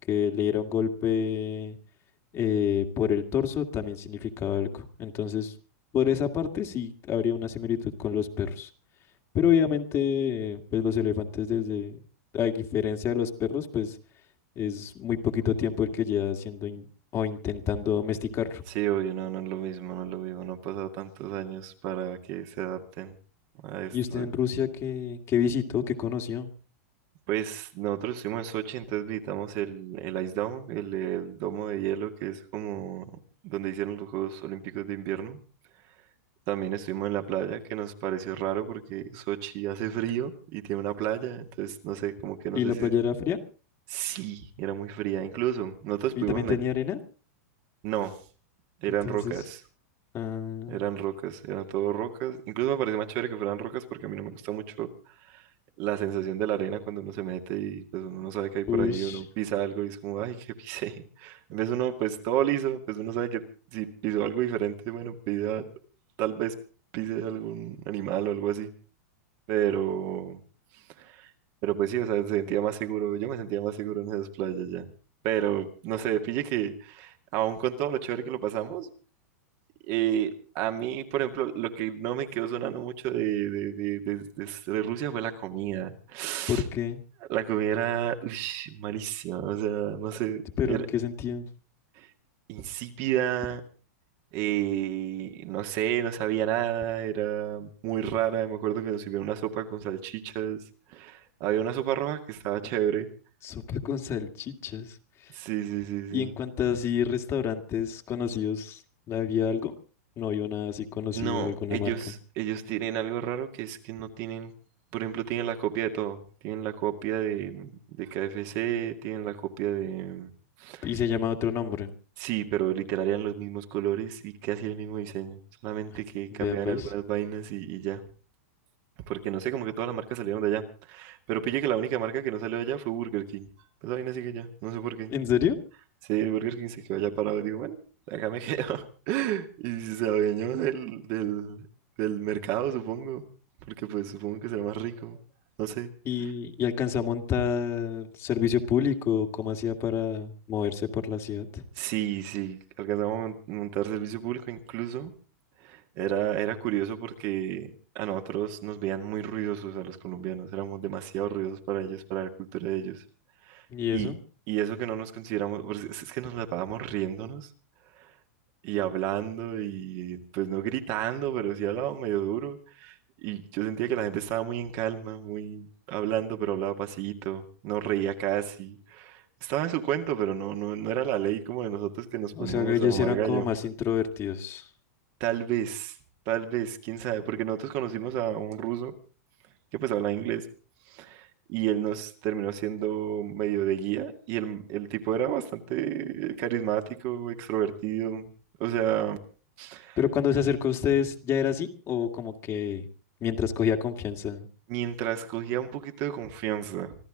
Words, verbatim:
que le diera un golpe eh, por el torso también significaba algo. Entonces, por esa parte sí habría una similitud con los perros. Pero obviamente, eh, pues los elefantes desde, a diferencia de los perros, pues es muy poquito tiempo el que lleva haciendo in- o intentando domesticarlo. Sí, obvio, no, no es lo mismo, no es lo mismo, no ha pasado tantos años para que se adapten a ¿Y usted esto. en Rusia qué, qué visitó, qué conoció? Pues nosotros estuvimos en Sochi, entonces visitamos el, el Ice Dome, el, el domo de hielo, que es como donde hicieron los Juegos Olímpicos de invierno. También estuvimos en la playa, que nos pareció raro porque Sochi hace frío y tiene una playa, entonces no sé, como que no ¿Y sé la si... playa era fría? Sí, era muy fría, incluso nosotros ¿Y pudimos también tenía met- arena? No, eran Entonces, rocas, ah, eran rocas, eran todo rocas. Incluso me parece más chévere que fueran rocas porque a mí no me gusta mucho la sensación de la arena cuando uno se mete y pues uno no sabe qué hay por ahí, uno ush, pisa algo y es como, ay, ¿qué pisé? En vez uno, pues todo liso, pues uno sabe que si pisó algo diferente, bueno, pida, tal vez pise algún animal o algo así. Pero, pero pues sí, o sea, se sentía más seguro, yo me sentía más seguro en esas playas ya. Pero, no sé, pille que aún con todo lo chévere que lo pasamos, eh, a mí, por ejemplo, lo que no me quedó sonando mucho de, de, de, de- de- de Rusia fue la comida. ¿por qué? La comida era ush, malísima, o sea, no sé, ¿Pero en era qué sentido? insípida, eh, no sé, no sabía nada, era muy rara. Me acuerdo que nos sirvieron una sopa con salchichas. Había una sopa roja que estaba chévere. Sopa con salchichas. Sí, sí, sí, ¿Y en sí. cuanto a así restaurantes conocidos, había algo? No había nada así conocido, No, alguna marca. ellos, ellos tienen algo raro que es que no tienen, por ejemplo, tienen la copia de todo. Tienen la copia de, de K F C, tienen la copia de... Y se llama otro nombre. Sí, pero literal eran los mismos colores y casi el mismo diseño. Solamente que Vea cambiaban pues. algunas vainas y, y ya. Porque no sé, como que todas las marcas salieron de allá. Pero pille que la única marca que no salió de allá fue Burger King. Esa vaina sigue allá, no sé por qué. ¿En serio? Sí, Burger King se quedó allá parado y digo, bueno, acá me quedo. Y se adueñó del, del, del mercado, supongo. Porque pues supongo que será más rico. No sé. ¿Y, y alcanzó a montar servicio público? ¿Cómo hacía para moverse por la ciudad? Sí, sí, alcanzamos a mon- montar servicio público incluso. Era, era curioso porque a nosotros nos veían muy ruidosos a los colombianos. Éramos demasiado ruidosos para ellos, para la cultura de ellos. ¿Y eso? Y, y eso que no nos consideramos, pues es es que nos la pasábamos riéndonos y hablando y pues no gritando, pero sí hablaba medio duro. Y yo sentía que la gente estaba muy en calma, muy hablando, pero hablaba pasito, no reía casi. Estaba en su cuento, pero no, no, no era la ley como de nosotros que nos O sea, que poníamos a ellos mamar eran como gallo. más introvertidos. Tal vez, tal vez, quién sabe, porque nosotros conocimos a un ruso que pues habla inglés y él nos terminó siendo medio de guía y el, el tipo era bastante carismático, extrovertido, o sea, Pero cuando se acercó a ustedes, ¿ya era así? ¿O como que mientras cogía confianza? mientras cogía un poquito de confianza.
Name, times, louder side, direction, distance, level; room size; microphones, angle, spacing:
voice 1, 0.1-1.8 2.3-5.5 5.9-8.7 9.3-12.0 12.3-14.0 14.6-16.9 17.1-18.6 23.9-26.5 42.5-43.4 46.1-47.0 48.9-49.3 50.1-50.8 58.7-59.2 86.5-87.0 90.6-91.5 103.4-105.0 106.1-108.8 109.1-109.7 110.2-111.9 120.8-121.9 126.3-126.9 135.1-135.6 146.1-151.6 163.7-164.2 182.3-184.7 200.0-202.9 203.2-204.5, left 8 dB, 30° left, 2.1 m, -28 dB
voice 2, 18.7-23.1 23.6-24.3 27.3-33.1 33.4-35.4 36.5-42.9 43.9-46.6 47.8-48.2 48.8-49.6 50.7-54.9 55.3-55.4 55.8-63.4 63.7-65.7 66.2-66.5 66.9-68.7 69.5-70.4 71.0-71.3 71.6-74.9 75.2-78.9 79.9-86.6 87.3-90.9 92.0-92.1 92.5-93.6 94.3-100.6 100.9-103.1 105.3-106.3 111.2-114.5 114.9-116.2 116.4-117.7 118.0-120.3 120.6-120.9 122.2-128.0 129.1-133.5 133.8-135.1 136.0-137.8 138.1-141.7 142.0-143.2 143.6-145.2 145.6-145.9 146.2-146.3 151.8-155.1 155.6-157.7 158.0-163.0 163.5-163.6 163.9-164.1 164.5-167.5 168.0-168.1 168.6-183.5 185.2-185.9 186.3-188.9 189.7-190.5 190.9-198.3 198.6-199.2 199.6-200.0 204.7-207.0, right 11 dB, 45° right, 2.1 m, -31 dB
25.5 x 14.5 x 3.8 m
hypercardioid pair, 135°, 9 cm